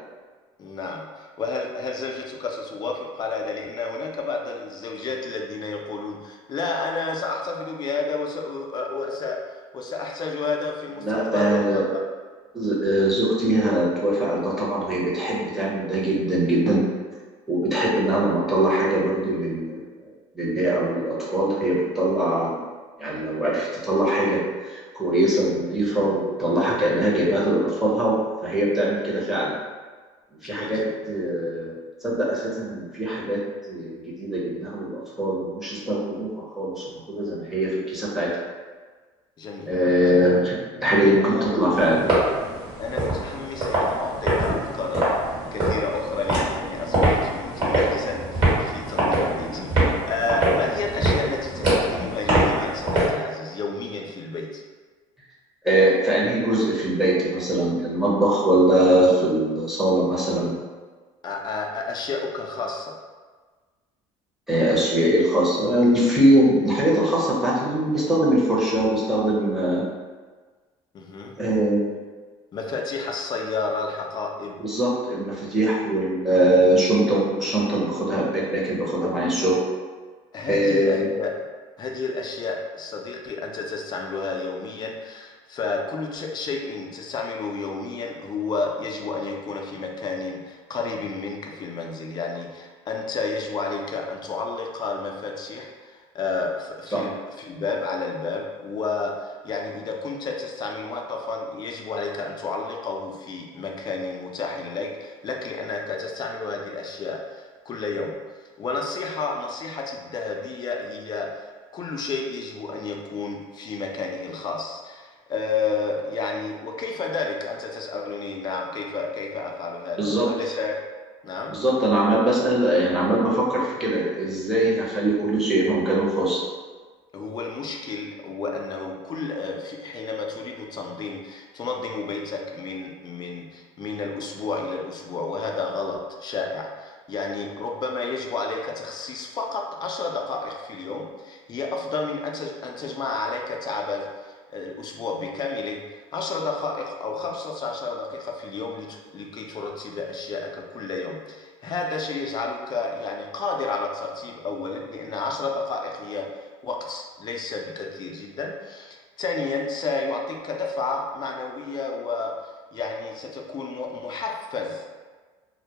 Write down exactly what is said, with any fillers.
نعم، وهل زوجتك ستوافق على هذا؟ لأن هناك بعض الزوجات الذين يقولون لا أنا سأحتفظ بهذا وسأحتاج هذا في لا المستقبل. آه، ز- زوجتي هتوافق على ده طبعا، وهي بتحب تعمل ده جدا جدا، وبتحب إنها لما تطلع حاجة برضه لل- لله أو للأطفال، هي بتطلع يعني لو عرفت تطلع حاجة كويسة ونظيفة وتطلعها كأنها جايباها لأطفالها، فهي بتعمل كده فعلا. في حاجات جميل. آه، تصدق أساسا إن في حاجات جديدة جبناها للأطفال ومش يستخدموها خالص، وبناخدها زي ما هي في الكيسة بتاعتها. جميل آه، جميل. الحاجة دي ممكن تطلع أنا فعلا. أنا متحمس أن أعطيك أفكار كثيرة أخرى لأنني أصبحت متمرسا في تطبيق بيتي. آه، ما هي الأشياء التي تستخدمها يوميا صديقي العزيز، يوميا في البيت؟ آه، في أنهي جزء في البيت، مثلا المطبخ ولا في الصالة مثلا؟ آه، آه، أشياؤك الخاصة. آه، أشيائي الخاصة في الحاجات الخاصة بتاعتي، بستخدم الفرشة، بستخدم آه، مهم. آه، مفاتيح السيارة، الحقائب. بالظبط المفاتيح والشنطة والشنطة اللي باخدها باك باك اللي باخدها معايا الشغل. هذه آه، الأشياء هذه الأشياء صديقي أنت تستعملها يوميا، فكل ش- شيء تستعمله يوميا هو يجب أن يكون في مكان قريب منك في المنزل. يعني أنت يجب عليك أن تعلق المفاتيح آه، ف- في صح. ال- في الباب، على الباب. ويعني إذا كنت تستعمل معطفا يجب عليك أن تعلقه في مكان متاح لك لك لأنك تستعمل هذه الأشياء كل يوم. ونصيحة نصيحتي الذهبية هي كل شيء يجب أن يكون في مكانه الخاص. آه، يعني وكيف ذلك أنت تسألني؟ نعم، كيف كيف أفعل هذا بالظبط. أليس؟ نعم. بالظبط أنا عمال بسأل، يعني عمال بفكر في كده إزاي هخلي كل شيء في مكانه الخاص. هو المشكل هو أنه كل في حينما تريد التنظيم تنظم بيتك من من من الأسبوع إلى الأسبوع، وهذا غلط شائع. يعني ربما يجب عليك تخصيص فقط عشر دقائق في اليوم، هي أفضل من أن تج- أن تجمع عليك تعب الأسبوع بكامله. عشر دقائق أو خمسة عشر دقيقة في اليوم لت- لكي ترتب أشياءك كل يوم. هذا شيء يجعلك يعني قادر على الترتيب أولا، لأن عشر دقائق هي وقت ليس بكثير جدا. ثانيا سيعطيك دفعة معنوية، ويعني ستكون م- محفز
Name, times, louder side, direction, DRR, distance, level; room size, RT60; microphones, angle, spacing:
voice 1, 0.6-12.0 30.4-30.9 39.4-39.7 40.1-40.2 41.2-41.9 42.8-54.6 61.2-63.0 70.9-71.3 72.5-74.6 80.3-81.3 81.8-108.1 108.6-120.8 121.2-121.5 127.1-162.3 162.7-164.9, left 4 dB, 35° left, 1 dB, 0.4 m, -31 dB
voice 2, 11.0-11.9 12.5-16.8 17.5-19.8 20.3-22.6 23.0-24.4 24.7-29.5 30.4-31.7 32.0-33.4 33.7-38.3 39.7-42.1 55.6-60.5 64.5-69.9 71.4-71.8 74.6-79.6 80.5-81.1 96.9-97.1 120.0-120.3 121.5-126.4, right 1 dB, ahead, -7 dB, 0.7 m, -22 dB
sound 1, 41.7-53.1, right 1 dB, 40° right, 1.1 m, -24 dB
2.1 x 2.0 x 2.8 m, 1.4 s
supercardioid pair, 105°, 13 cm